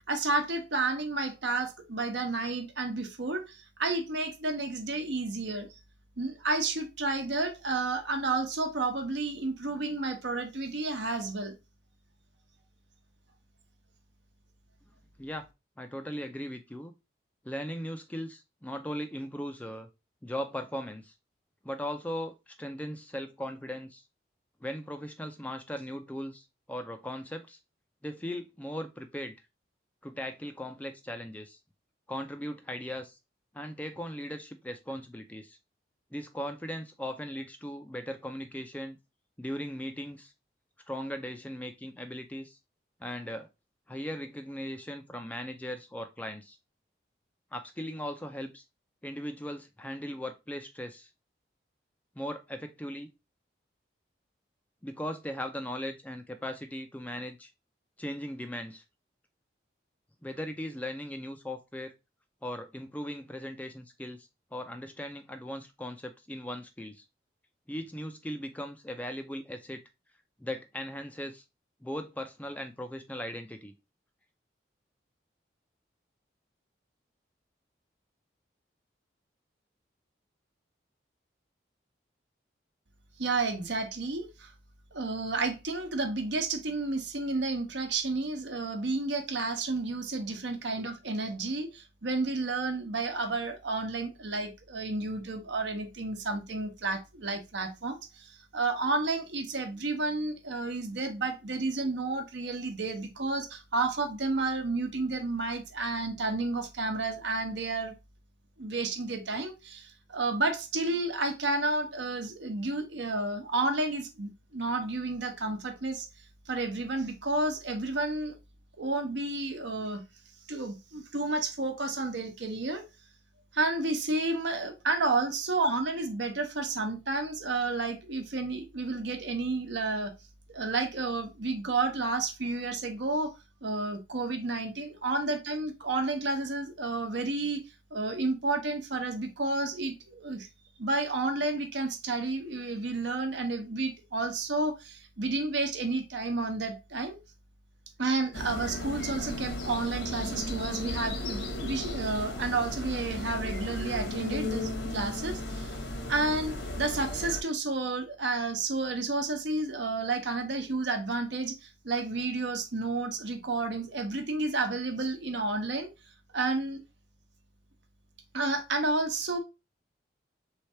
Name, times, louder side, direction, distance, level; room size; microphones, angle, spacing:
voice 1, 0.1-5.8 6.2-11.5 83.2-84.5 84.9-107.9 108.6-116.1 116.5-118.3 118.8-120.0 120.5-122.8 123.5-130.1 130.5-133.3 133.6-137.6 137.9-140.5 140.8-147.2 148.0-155.8 156.1-165.9 166.3-166.8 168.3-169.4, right 3 dB, 70° right, 0.9 m, -31 dB
voice 2, 15.8-16.9 17.4-19.9 20.2-21.1 21.6-24.0 24.6-27.6 28.0-29.4 30.0-31.6 32.1-33.2 33.5-35.6 36.1-39.0 39.4-40.3 40.9-42.6 43.0-43.5 43.9-46.6 47.5-48.6 49.0-51.1 52.2-53.1 54.8-57.5 58.0-58.8 60.2-61.9 62.4-67.0 67.7-69.8 70.4-71.4 71.8-73.7, equal, 10° left, 0.4 m, -38 dB
sound 1, 148.3-157.4, left 2 dB, 70° left, 1.2 m, -35 dB
3.6 x 3.3 x 4.2 m
head